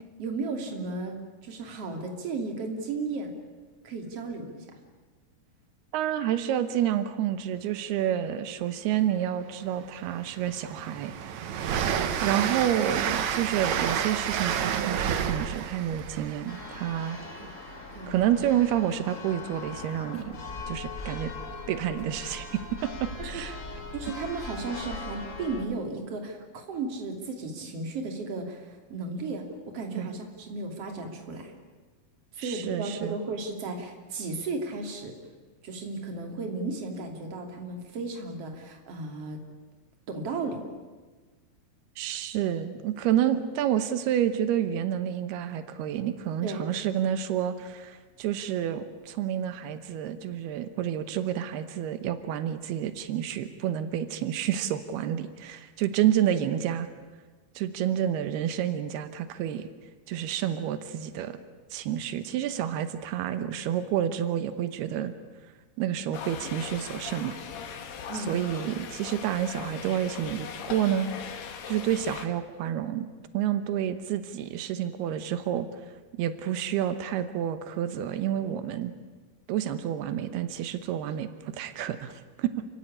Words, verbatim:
有没有什么就是好的建议跟经验可以交流一下？当然还是要尽量控制，就是首先你要知道他是个小孩，然后就是有些事情他不可以控制，他也没有经验，他可能最容易发火是他故意做了一些让你就是感觉背叛你的事情。就是他们好像是还并没有一个控制自己情绪的这个能力，我感觉好对，像还是没有发展出来。所以我不知是是。道这个会是在几岁开始，就是你可能会明显感觉到他们非常的呃懂道理。是，可能，但我四岁觉得语言能力应该还可以。你可能尝对，试跟他说，就是聪明的孩子，就是或者有智慧的孩子，要管理自己的情绪，不能被情绪所管理。就真正的赢家，就真正的人生赢家，他可以就是胜过自己的情绪。其实小孩子他有时候过了之后，也会觉得那个时候被情绪所胜嘛。所以其实大人小孩都要一起努力。过呢，就是对小孩要宽容，同样对自己事情过了之后，也不需要太过苛责，因为我们都想做完美，但其实做完美不太可能。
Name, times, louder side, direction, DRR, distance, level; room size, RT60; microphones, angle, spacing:
voice 1, 0.2-3.3 3.8-4.7 11.9-12.2 17.9-18.2 23.2-23.4 23.9-31.5 32.3-35.1 35.6-39.4 40.1-40.6 46.4-46.7 68.1-68.4, right 3 dB, 40° right, 3 dB, 3.6 m, -34 dB
voice 2, 5.9-11.2 12.2-17.2 18.1-20.4 20.7-21.3 21.7-23.6 30.0-30.1 32.4-33.2 42.0-56.9 57.6-59.7 60.1-61.4 61.7-65.1 65.8-67.4 68.1-71.4 71.7-73.1 73.3-75.7 76.2-78.9 79.5-82.6, right 10 dB, 90° right, 10 dB, 3.1 m, -29 dB
Train, 9.5-9.6 10.1-17.8, right 8 dB, 60° right, 2.0 m, -30 dB
Church bell, 16.5-25.7, left 3 dB, 45° left, 0.9 m, -40 dB
sound 1, 66.1-72.3, left 7 dB, 90° left, 3.9 m, -40 dB
28.5 x 16.5 x 9.9 m, 1.3 s
omnidirectional pair, 4.4 m